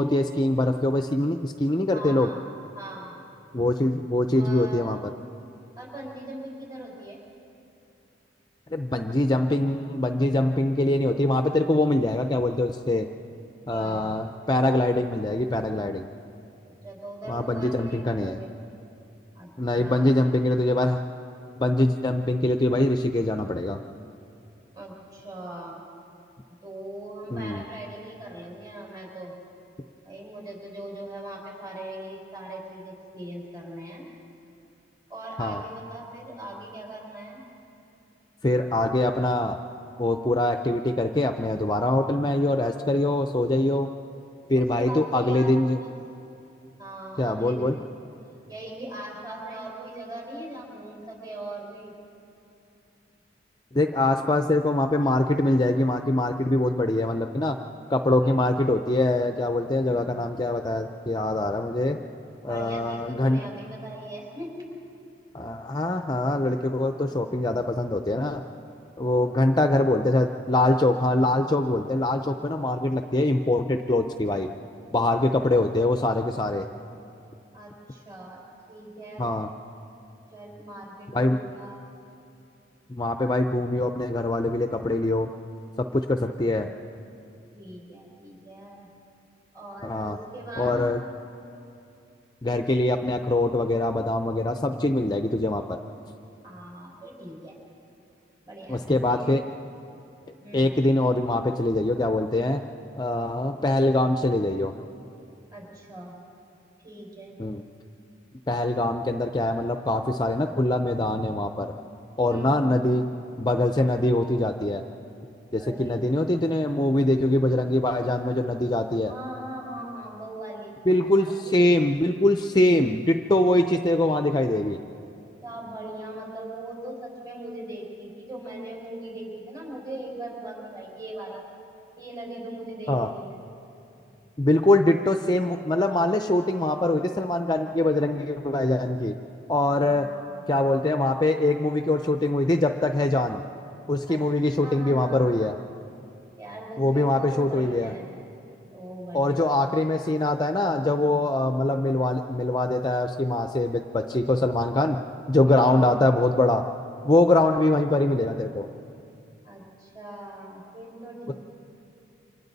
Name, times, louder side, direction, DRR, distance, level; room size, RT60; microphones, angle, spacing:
voice 1, 0.0-2.3 3.5-5.1 8.7-13.1 13.7-16.1 17.3-18.4 19.6-21.0 21.6-23.8 27.3-27.6 35.4-35.6 38.4-39.6 40.0-43.9 44.5-45.8 47.2-47.8 53.7-57.6 57.9-62.0 62.4-63.4 65.3-68.4 69.0-74.5 74.9-76.6 79.2-79.5 81.1-81.4 82.9-85.3 85.9-86.7 89.8-90.2 90.6-91.0 92.4-95.8 98.7-99.4 100.5-102.6 103.0-104.7 107.4-107.6 108.5-111.7 112.2-113.1 113.4-114.8 115.5-119.1 120.9-124.8 132.9-133.1 134.4-139.1 139.5-140.1 140.5-143.4 143.9-145.5 146.8-147.9 149.1-155.0 155.3-156.6 157.0-158.7, left 1 dB, 20° left, 6 dB, 0.6 m, -23 dB
voice 2, 1.9-2.4 2.7-3.1 4.4-4.9 5.8-7.2 13.7-14.1 16.8-18.5 19.3-19.5 19.8-20.2 24.7-25.8 26.6-29.3 30.0-34.1 35.1-37.4 44.6-45.9 46.8-47.8 48.5-51.9 58.2-58.4 59.8-60.4 62.4-64.7 69.0-69.5 75.1-75.4 77.5-78.4 78.7-79.2 80.3-81.8 86.5-86.7 87.5-88.9 89.5-90.9 96.4-97.6 98.4-99.3 100.4-100.7 105.5-106.1 106.8-107.4 112.3-112.9 115.6-116.2 119.0-120.7 121.2-121.6 125.4-131.4 132.0-133.4 139.8-140.4 144.1-145.5 146.4-148.2 148.7-149.7 155.4-155.9 157.3-157.6 159.4-161.3, right 1 dB, 20° right, -3 dB, 5.2 m, -40 dB
29.0 x 25.5 x 4.1 m, 2.7 s
head